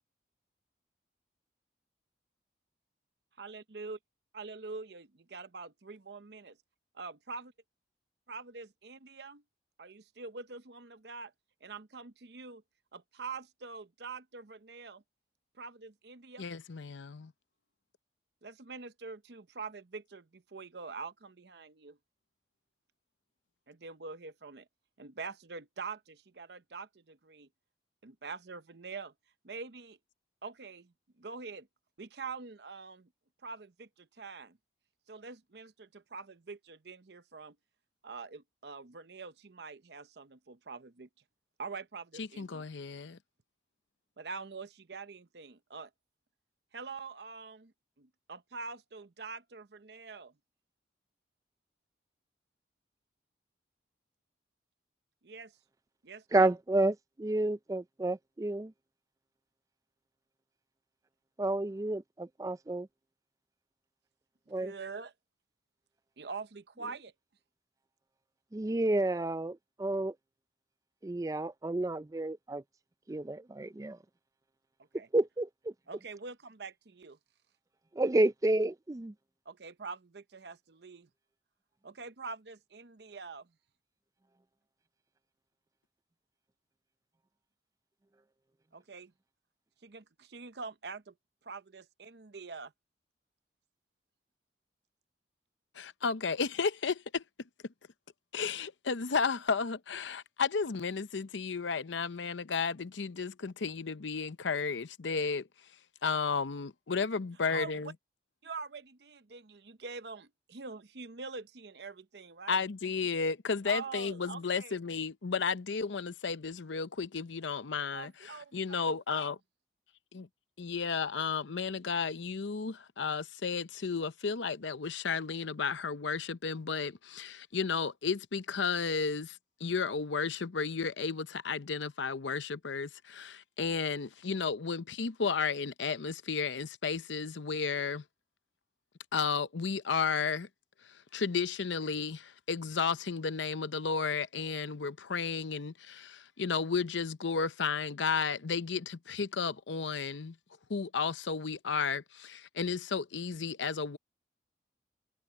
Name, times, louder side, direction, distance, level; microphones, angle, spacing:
voice 1, 3.4-4.0 4.3-6.6 6.9-7.5 8.3-9.4 9.8-11.3 11.6-12.6 12.9-15.0 15.6-16.5 18.4-22.0 23.7-24.7 25.0-27.5 28.0-29.1 29.4-30.0 30.4-31.7 32.0-33.1 33.4-34.6 35.1-37.6 38.0-41.1 41.6-42.7 44.2-45.9 46.7-50.3 55.2-55.5 56.0-56.5 64.6-65.1 66.2-67.1 74.9-75.1 75.9-77.2 79.5-81.1 81.8-83.5 88.7-89.1 89.8-91.1 91.4-92.7 107.5-107.9 108.4-112.6 113.6-114.8 117.9-119.3, right 4 dB, 65° right, 0.8 m, -45 dB
voice 2, 16.4-17.3 42.2-43.2 95.7-97.2 98.3-105.5 106.0-107.9 112.5-119.4 120.1-120.3 120.6-138.0 139.1-140.5 140.8-150.3 150.7-154.0, left 5 dB, 85° left, 0.7 m, -33 dB
voice 3, 56.3-58.7 61.4-62.9 64.5-64.7 68.5-70.1 71.0-72.6 73.1-74.0 75.1-75.7 77.9-79.1, right 2 dB, 20° right, 0.4 m, -30 dB
head